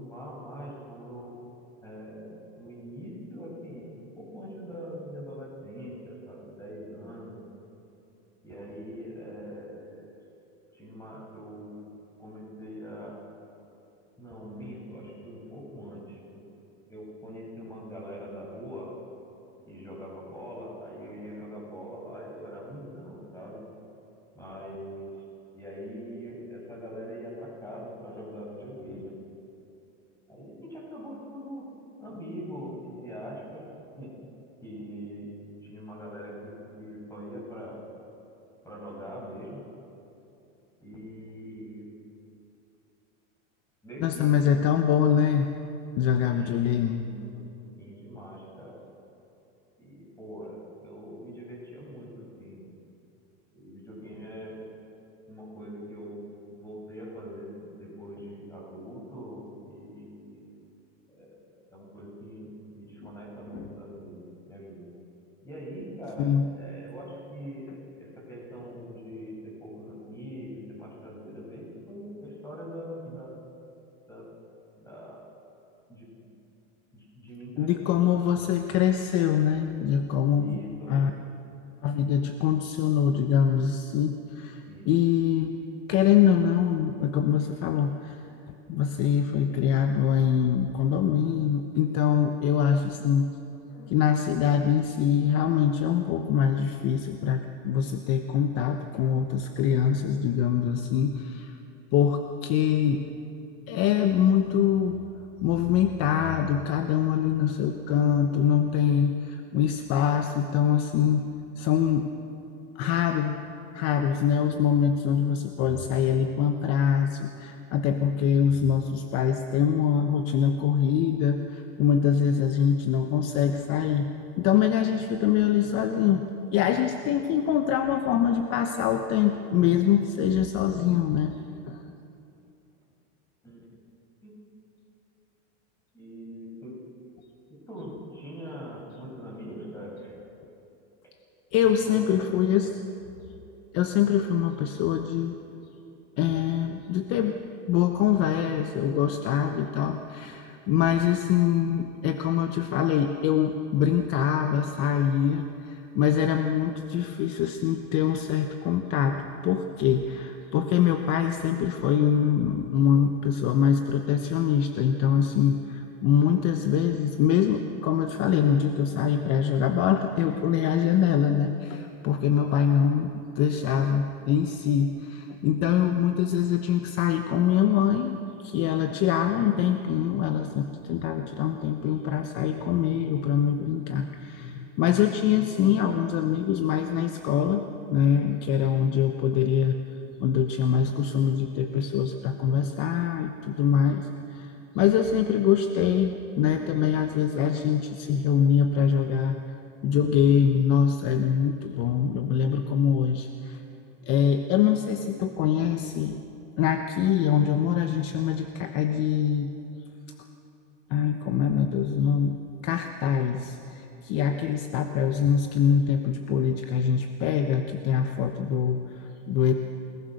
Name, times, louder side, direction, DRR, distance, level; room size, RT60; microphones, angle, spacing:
voice 1, 0.0-1.4 1.8-7.4 8.4-10.1 10.7-11.8 12.2-13.2 14.2-16.4 16.9-18.9 19.7-23.6 24.3-25.1 25.5-29.1 30.3-31.7 32.0-33.6 34.0-34.1 34.6-35.3 35.6-37.8 38.6-39.6 40.8-41.9 43.8-44.7 46.4-47.3 47.8-48.7 49.8-52.6 53.5-54.6 55.3-56.2 56.5-60.5 61.1-64.9 65.4-73.4 74.1-74.3 74.8-75.2 75.9-76.3 76.9-78.4 80.3-80.9 84.6-84.9 133.4-133.6 134.2-134.3 135.9-137.0 137.5-140.2 141.8-142.6 172.3-172.5, equal, 10° left, -3 dB, 7.7 m, -42 dB
voice 2, 44.0-45.5 46.0-47.1 63.5-63.7 66.2-66.5 77.6-80.6 80.9-81.1 81.8-84.6 84.8-85.5 85.9-88.2 88.7-93.3 93.8-101.5 101.9-103.0 103.7-105.0 105.4-111.2 111.6-112.1 112.8-113.4 113.7-124.1 124.4-126.3 126.5-131.3 131.7-131.8 141.5-142.7 143.7-145.4 146.2-147.4 147.7-178.2 178.4-189.8 190.2-199.4 199.8-203.6 204.1-206.2 206.6-209.5 210.9-212.4 212.6-219.5, left 9 dB, 40° left, 7 dB, 1.1 m, -24 dB
28.0 x 19.5 x 6.6 m, 2.8 s
supercardioid pair, 140°, 36 cm